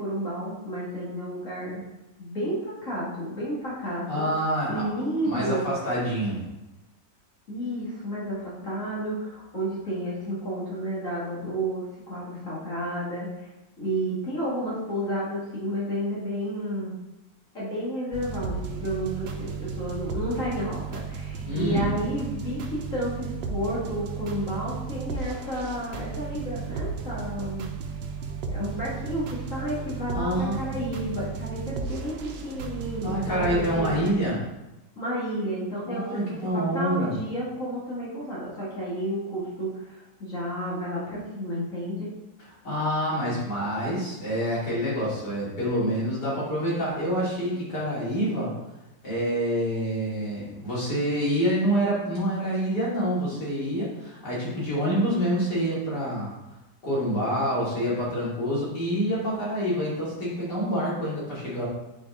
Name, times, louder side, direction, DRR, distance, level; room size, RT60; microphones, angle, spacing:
voice 1, 0.0-1.8 2.2-4.3 4.7-5.7 7.5-13.5 13.8-16.9 17.5-27.6 28.5-34.0 35.0-42.1, equal, 45° left, -7 dB, 2.7 m, -31 dB
voice 2, 4.1-4.9 5.3-6.4 21.4-21.9 30.1-30.7 33.0-34.4 35.9-37.1 42.6-48.5 49.0-56.3 56.8-61.6, equal, 65° left, -8 dB, 3.6 m, -27 dB
sound 1, 18.1-34.1, right 5 dB, 75° right, 1.4 m, -34 dB
8.6 x 4.8 x 3.7 m, 1.0 s
omnidirectional pair, 1.9 m